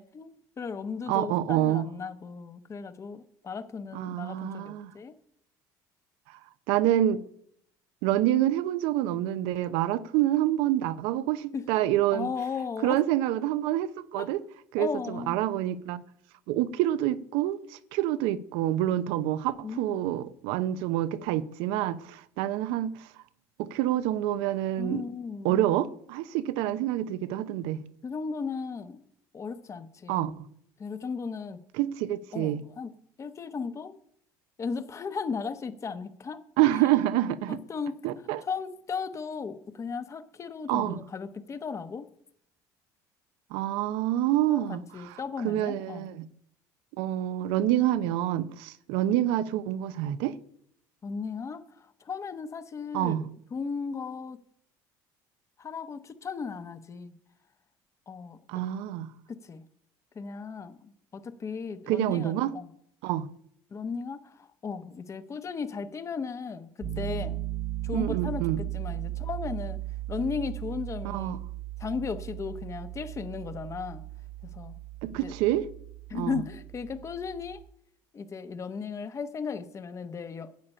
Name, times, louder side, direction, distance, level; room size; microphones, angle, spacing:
voice 1, 0.0-5.2 11.5-11.6 12.1-13.0 14.1-14.3 14.8-15.4 19.6-20.0 24.8-25.6 28.0-29.0 29.3-30.3 30.8-31.6 32.3-32.9 33.2-34.0 34.6-36.4 37.5-37.9 38.4-42.1 44.5-46.0 51.0-54.4 55.6-57.1 58.1-58.4 59.3-59.6 60.1-62.7 63.7-67.4 67.8-69.8 70.1-71.4 71.8-74.0 74.5-74.8 75.2-75.3 76.1-77.6 78.1-80.5, left 5 dB, 35° left, 1.0 m, -36 dB
voice 2, 1.1-1.9 3.9-4.9 6.7-7.2 8.0-12.3 12.8-14.4 14.7-16.0 16.5-23.1 23.6-25.0 25.4-27.8 30.1-30.5 31.8-32.6 36.6-37.6 38.0-38.4 40.7-41.0 43.5-45.2 45.4-46.3 47.0-50.4 52.9-53.2 58.5-59.1 61.9-62.6 63.0-63.3 67.9-68.6 71.0-71.4 75.0-75.7 76.1-76.4, right 13 dB, 80° right, 0.7 m, -27 dB
Piano, 66.8-77.6, right 15 dB, 45° right, 1.0 m, -37 dB
11.5 x 8.7 x 5.5 m
supercardioid pair, 90°, 9 cm